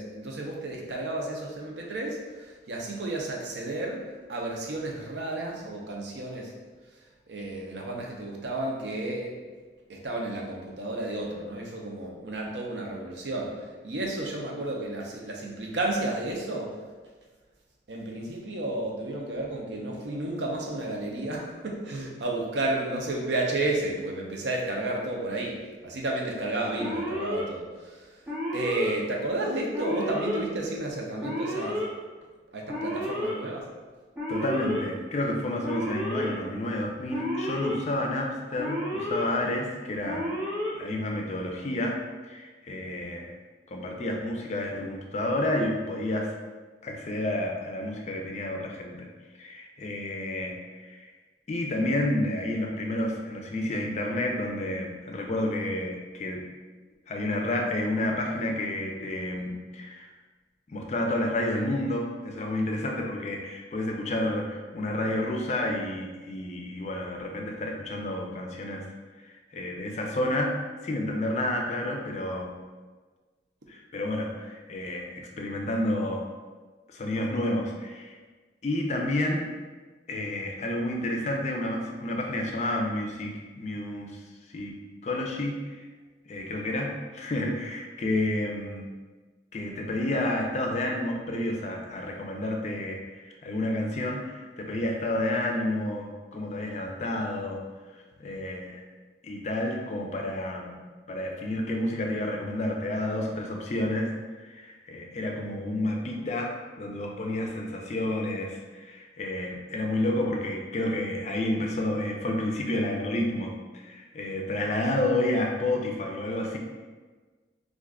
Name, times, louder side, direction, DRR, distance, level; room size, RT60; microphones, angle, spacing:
voice 1, 0.0-6.5 7.3-9.3 9.9-16.8 17.9-31.8 32.5-33.6, right 2 dB, 80° right, -1 dB, 0.6 m, -32 dB
Alarm, 26.8-27.4 28.3-28.9 29.7-30.4 31.2-31.9 32.7-33.3 34.1-34.8 35.6-36.3 37.1-37.8 38.6-39.2 40.0-40.7, left 1 dB, 5° right, 0.6 m, -31 dB
voice 2, 34.3-40.3 40.7-42.0 42.3-43.3 43.7-46.3 46.8-49.1 49.4-51.1 51.5-56.5 57.1-60.1 60.7-68.9 69.5-72.6 73.7-76.3 76.9-78.2 78.6-79.5 80.1-84.2 84.5-85.9 86.3-88.9 89.5-97.6 98.2-98.8 99.2-100.8 101.1-104.1 104.4-116.6, left 1 dB, 40° left, 1 dB, 0.4 m, -30 dB
2.5 x 2.3 x 3.5 m, 1.3 s
head